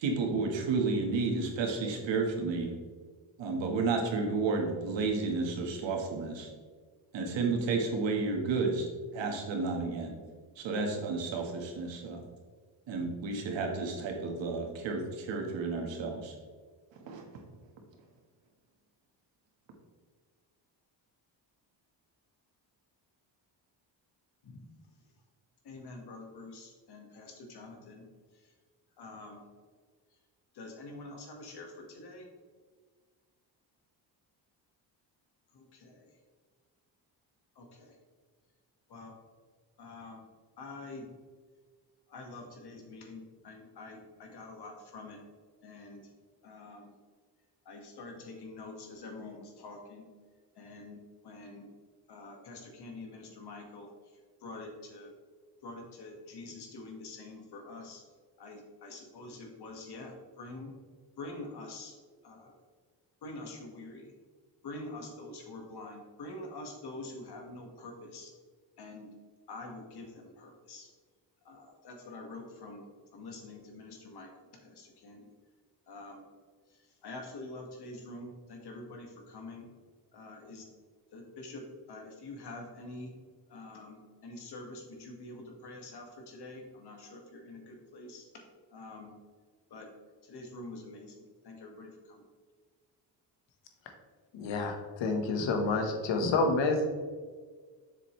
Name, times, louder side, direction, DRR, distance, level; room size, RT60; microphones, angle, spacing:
voice 1, 0.0-2.7 3.4-6.5 7.1-8.9 9.1-10.2 10.6-12.2 12.9-16.3 17.0-17.2, right 4 dB, 80° right, 2 dB, 1.6 m, -31 dB
voice 2, 25.6-28.0 29.0-29.4 30.5-32.3 35.5-36.1 37.6-38.0 38.9-39.1 39.8-40.2 40.6-41.1 42.1-45.2 45.6-46.0 46.4-46.9 47.7-50.1 50.6-51.0 51.2-51.7 52.1-53.9 54.4-55.1 55.6-58.0 58.4-60.7 61.2-62.0 62.2-62.6 63.2-64.1 64.6-68.3 68.8-69.1 69.5-70.9 71.5-72.9 73.1-75.3 75.9-76.2 76.7-79.7 80.1-80.7 81.1-83.1 83.5-88.3 88.7-89.1 89.7-89.9 90.2-91.2 91.4-92.3, left 2 dB, 60° left, 2 dB, 1.8 m, -46 dB
voice 3, 94.3-96.9, left 3 dB, 85° left, 5 dB, 1.3 m, -28 dB
7.1 x 6.8 x 3.2 m, 1.5 s
cardioid pair, 125°, 43 cm